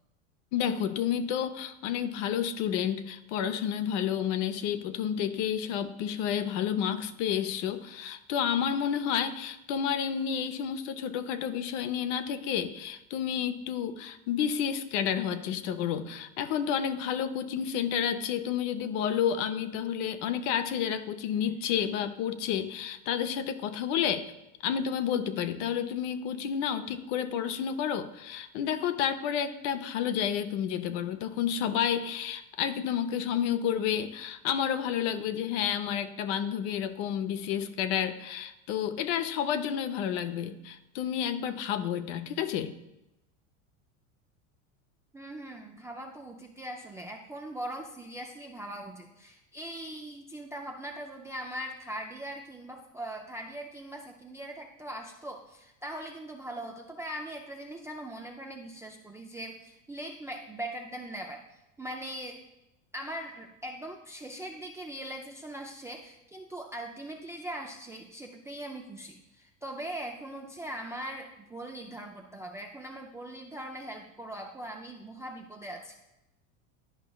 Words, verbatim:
দেখো, তুমি তো অনেক ভালো স্টুডেন্ট, পড়াশোনায় ভালো, মানে সেই প্রথম থেকেই সব বিষয়ে ভালো মার্কস পেয়ে এসছো। তো আমার মনে হয় তোমার এমনি এই সমস্ত ছোটোখাটো বিষয় নিয়ে না থেকে তুমি একটু বিসিএস ক্যাডার হওয়ার চেষ্টা করো। এখন তো অনেক ভালো কোচিং সেন্টার আছে, তুমি যদি বলো আমি তাহলে অনেকে আছে যারা কোচিং নিচ্ছে বা পড়ছে, তাদের সাথে কথা বলে আমি তোমায় বলতে পারি, তাহলে তুমি কোচিং নাও, ঠিক করে পড়াশুনো করো। দেখো, তারপরে একটা ভালো জায়গায় তুমি যেতে পারবে, তখন সবাই আর কি তোমাকে সমীহ করবে। আমারও ভালো লাগবে যে হ্যাঁ, আমার একটা বান্ধবী এরকম বিসিএস ক্যাডার। তো এটা সবার জন্যই ভালো লাগবে। তুমি একবার ভাবো এটা, ঠিক আছে? হুম হুম, ভাবা তো উচিতই আসলে, এখন বরং সিরিয়াসলি ভাবা উচিত। এই চিন্তা ভাবনাটা যদি আমার থার্ড ইয়ার কিংবা থার্ড ইয়ার কিংবা সেকেন্ড ইয়ারে থাকতেও আসতো, তাহলে কিন্তু ভালো হতো। তবে আমি একটা জিনিস যেন মনে প্রাণে বিশ্বাস করি যে লেট বেটার দেন নেভার। মানে আমার একদম শেষের দিকে রিয়েলাইজেশন আসছে, কিন্তু আলটিমেটলি যে আসছে সেটাতেই আমি খুশি। তবে এখন হচ্ছে আমার গোল নির্ধারণ করতে হবে। এখন আমার গোল নির্ধারণে হেল্প করো আপু, আমি মহা বিপদে আছি।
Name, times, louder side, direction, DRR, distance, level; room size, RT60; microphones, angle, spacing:
voice 1, 0.5-24.3 24.6-42.7, left 8 dB, 60° left, 10 dB, 0.7 m, -30 dB
voice 2, 45.1-61.4 61.8-62.4 62.9-76.0, right 1 dB, 10° right, 1 dB, 0.3 m, -41 dB
11.0 x 5.1 x 2.3 m, 0.93 s
supercardioid pair, 110°, 41 cm